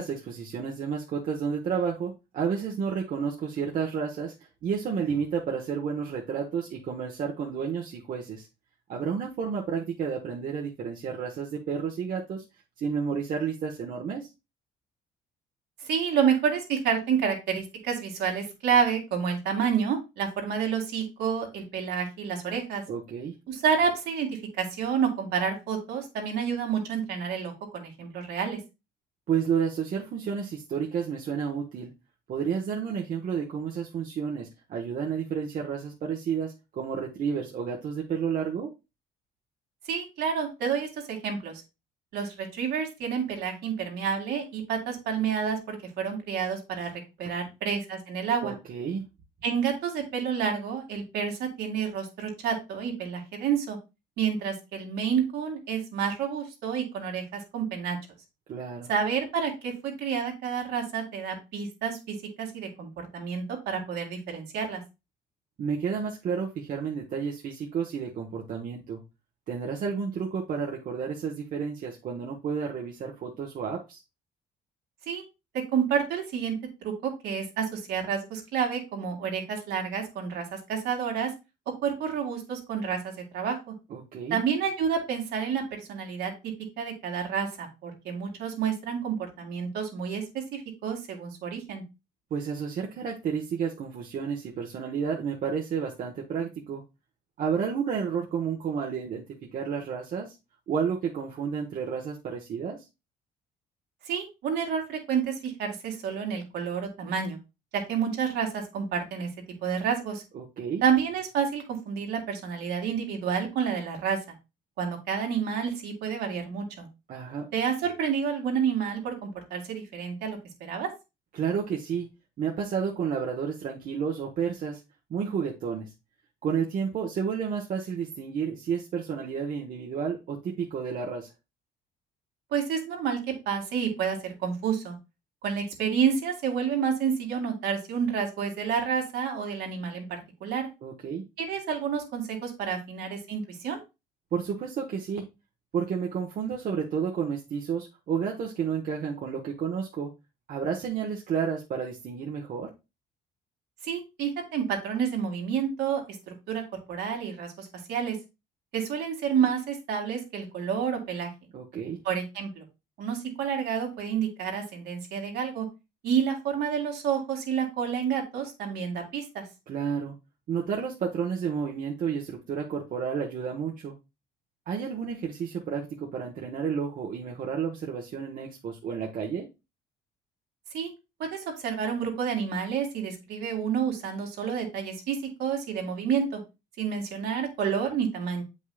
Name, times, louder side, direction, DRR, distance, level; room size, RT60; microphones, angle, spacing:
voice 1, 0.0-4.3 4.6-8.5 8.9-12.4 12.8-14.3 22.9-23.4 29.3-31.9 32.3-38.7 48.4-49.0 58.5-58.9 65.6-69.0 69.5-74.0 83.9-84.4 92.3-96.8 97.4-99.2 99.5-100.3 100.7-102.8 110.3-110.8 117.1-117.5 121.3-122.1 122.4-124.8 125.1-125.9 126.4-131.3 140.8-141.2 144.3-145.2 145.7-150.1 150.5-152.7 161.5-162.0 169.7-170.1 170.5-173.9 174.7-179.5, right 6 dB, 55° right, -1 dB, 1.2 m, -31 dB
voice 2, 15.8-22.8 23.5-28.6 39.9-41.6 42.1-46.9 47.2-48.5 49.4-53.8 54.2-58.0 58.9-64.8 75.1-75.2 75.5-76.6 76.8-81.3 81.8-83.7 84.3-91.8 104.1-107.4 107.7-109.3 109.6-110.2 110.8-114.2 114.8-116.9 117.5-120.9 132.5-135.0 135.4-140.7 141.4-143.8 153.8-156.6 156.9-158.2 158.7-161.3 162.0-162.6 163.0-165.7 166.0-169.4 180.7-180.9 181.2-186.4 186.8-188.4, right 7 dB, 75° right, 1 dB, 2.3 m, -29 dB
8.1 x 5.4 x 2.3 m, 0.25 s
cardioid pair, 110°, 17 cm